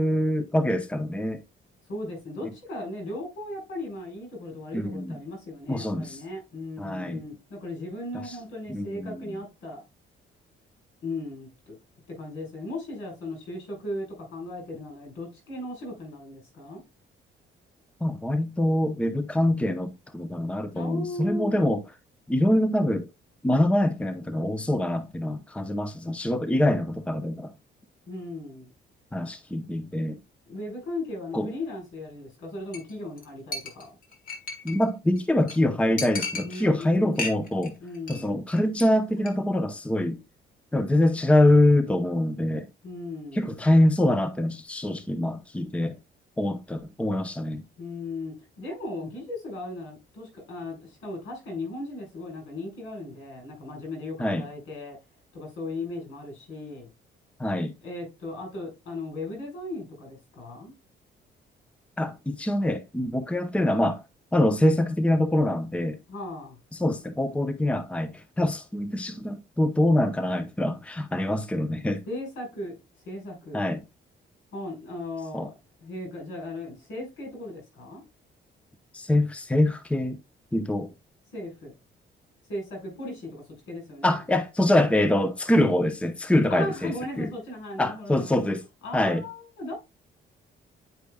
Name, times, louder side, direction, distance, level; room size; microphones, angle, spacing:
voice 1, 0.0-1.4 2.4-2.5 4.7-5.2 5.7-6.2 6.8-7.2 8.1-8.4 8.7-9.2 18.0-21.8 22.3-23.1 23.4-27.5 29.1-30.2 31.3-31.5 34.6-37.8 38.1-40.2 40.7-42.7 43.3-46.0 46.4-47.6 54.2-54.5 57.4-57.8 62.0-64.0 64.3-66.0 66.8-72.0 73.5-73.8 75.3-75.5 78.9-80.2 80.5-80.9 84.0-87.3 87.8-88.6 88.9-89.2, left 1 dB, 5° left, 0.7 m, -24 dB
voice 2, 1.9-9.8 11.0-11.8 12.1-16.8 20.7-21.6 28.1-28.7 30.5-33.9 36.4-37.3 37.8-38.4 42.8-43.6 47.8-55.0 55.3-56.9 57.8-60.7 66.1-66.6 72.1-72.8 73.0-73.6 74.5-75.5 75.8-78.0 81.3-81.8 82.5-84.2 86.5-88.4 88.8-89.8, left 2 dB, 80° left, 4.1 m, -37 dB
Chink clink, 32.7-32.9 33.2-33.3 33.5-34.8 35.2-35.3 35.5-35.6 36.0-36.8 37.1-37.7 37.9-38.2 38.5-38.8 39.2-39.3, left 3 dB, 45° left, 1.5 m, -34 dB
9.3 x 4.9 x 2.2 m
cardioid pair, 90°, 20 cm